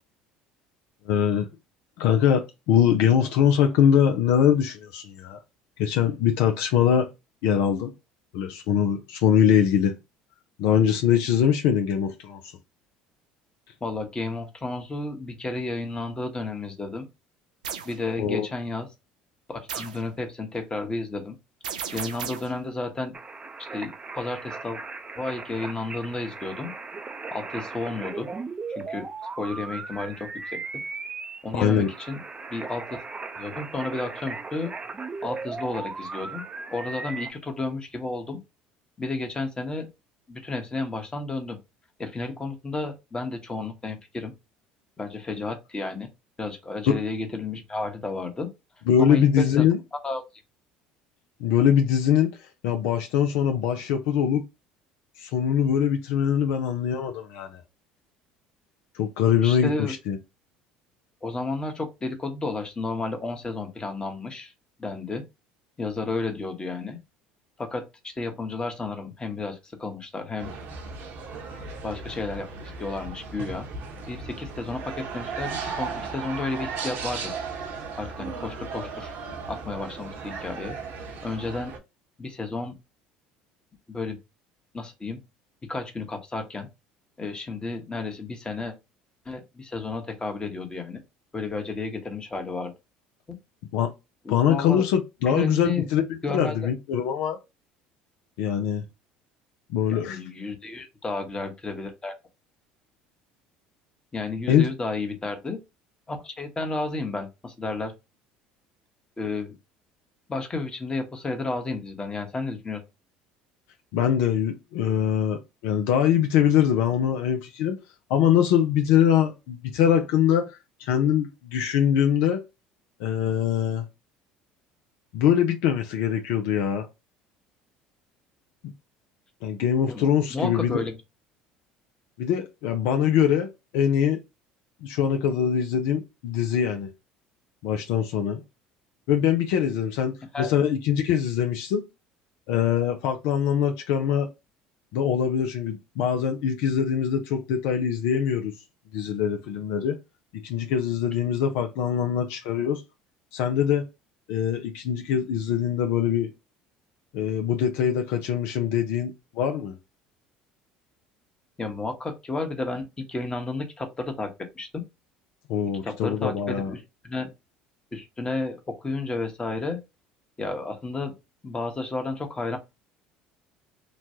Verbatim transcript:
Ee, Kanka bu Game of Thrones hakkında neler düşünüyorsun ya? Geçen bir tartışmada yer aldım. Böyle sonu sonuyla ilgili. Daha öncesinde hiç izlemiş miydin Game of Thrones'u? Valla Game of Thrones'u bir kere yayınlandığı dönem izledim. Bir de O geçen yaz baştan dönüp hepsini tekrar bir izledim. Yayınlandığı dönemde zaten işte pazartesi sabahı ilk yayınlandığında izliyordum. Altyazısı olmuyordu. Çünkü spoiler yeme ihtimali çok yüksekti. Onu yememek aynen. için bir altyazı izliyordum. Sonra bir de akşamüstü altyazılı olarak izliyordum. Orada zaten bir iki tur dönmüş gibi oldum. Bir de geçen sene bütün hepsini en baştan döndüm. Ya finali konusunda ben de çoğunlukla hemfikirim. Bence fecaatti yani. Birazcık Bu- aceleye getirilmiş bir hali de vardı. Ama Böyle bir ilk beş sezonda dizinin daha böyle bir dizinin ya baştan sona başyapıt olup sonunu böyle bitirmelerini ben anlayamadım yani. Çok garibime işte gitmişti. o zamanlar çok dedikodu dolaştı. Normalde on sezon planlanmış dendi. Yazar öyle diyordu yani. Fakat işte yapımcılar sanırım hem birazcık sıkılmışlar hem başka şeyler yapmak istiyorlarmış güya. Deyip sekiz sezona paketlemişler. Son iki sezonda öyle bir hissiyat vardı. Artık hani koştur koştur akmaya başlamıştı hikaye. Önceden bir sezon böyle nasıl diyeyim birkaç günü kapsarken e, şimdi neredeyse bir sene e, bir sezona tekabül ediyordu yani. Böyle bir aceleye getirmiş hali vardı. Ba- Bana Valla kalırsa daha güzel finalini bitirebilirlerdi görmezden bilmiyorum ama yani böyle yüzde yüz daha güzel bitirebilirler. Yani yüzde en yüz daha iyi biterdi. Ama şeyden razıyım ben. Nasıl derler? Ee, başka bir biçimde yapılsaydı razıyım diziden. Yani sen ne düşünüyorsun? Ben de e, yani daha iyi bitebilirdi. Ben ona hemfikirim. Ama nasıl biter, biter hakkında kendim düşündüğümde e, böyle bitmemesi gerekiyordu ya. Yani Game of Yani Thrones gibi muhakkak bir de öyle. bir de yani bana göre en iyi şu ana kadar izlediğim dizi yani. Baştan sona. Ve ben bir kere izledim. Sen Her, mesela ikinci kez izlemişsin. E, Farklı anlamlar çıkarma da olabilir çünkü bazen ilk izlediğimizde çok detaylı izleyemiyoruz dizileri, filmleri. İkinci kez izlediğimizde farklı anlamlar çıkarıyoruz. Sende de e, ikinci kez izlediğinde böyle bir e, bu detayı da kaçırmışım dediğin var mı? ya muhakkak ki var. Bir de ben ilk yayınlandığında kitapları da takip etmiştim. O Kitapları kitabı da takip edip bayağı. üstüne üstüne okuyunca vesaire ya aslında bazı açılardan çok hayran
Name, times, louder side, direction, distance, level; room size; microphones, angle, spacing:
voice 1, 1.1-1.5 2.0-5.4 5.8-7.1 7.4-7.9 8.3-10.0 10.6-12.4 18.2-18.5 31.5-31.9 46.9-47.0 48.9-49.8 51.4-54.4 55.2-57.6 58.9-60.2 93.7-93.9 94.3-96.0 96.3-97.4 98.4-98.8 99.7-100.2 104.5-104.7 113.9-117.8 118.1-122.4 123.0-123.9 125.1-126.9 128.6-128.7 129.4-130.8 132.2-134.2 134.8-136.9 137.6-138.4 139.1-141.8 142.5-144.3 144.9-148.5 148.9-150.0 150.3-152.8 153.3-153.9 154.3-156.3 157.1-159.8 165.5-166.7, left 9 dB, 70° left, 0.4 m, -23 dB
voice 2, 13.8-17.1 17.8-18.9 19.5-21.4 21.9-23.1 23.7-24.8 25.2-26.7 27.3-28.3 28.7-29.1 29.4-30.8 31.4-32.2 32.5-32.8 33.4-34.7 35.2-36.4 36.7-38.4 39.0-39.9 40.3-41.6 42.0-44.3 45.0-46.1 46.4-48.5 49.0-49.6 50.0-50.2 59.4-59.9 61.2-64.5 64.8-65.2 65.8-67.0 67.6-70.5 71.8-72.5 72.8-73.7 74.1-77.3 78.0-79.1 79.5-80.8 81.2-81.7 82.2-82.7 83.9-84.2 84.7-85.2 85.7-86.7 87.2-88.7 89.2-91.0 91.3-92.7 94.2-94.8 95.3-95.9 96.2-96.7 99.9-102.1 104.1-105.6 106.1-107.9 109.2-109.5 110.3-112.8 129.9-131.0 140.3-140.5 161.6-164.8 165.8-167.3 167.9-169.8 170.4-171.1 171.4-172.6, left 3 dB, 20° left, 1.0 m, -32 dB
sound 1, 17.6-18.0 19.7-20.1 21.6-22.6, right 8 dB, 90° right, 0.4 m, -34 dB
sound 2, 23.1-37.3, right 4 dB, 25° right, 0.5 m, -37 dB
sound 3, 70.4-81.8, right 5 dB, 60° right, 0.9 m, -36 dB
3.0 x 2.2 x 2.7 m
hypercardioid pair, 70°, 4 cm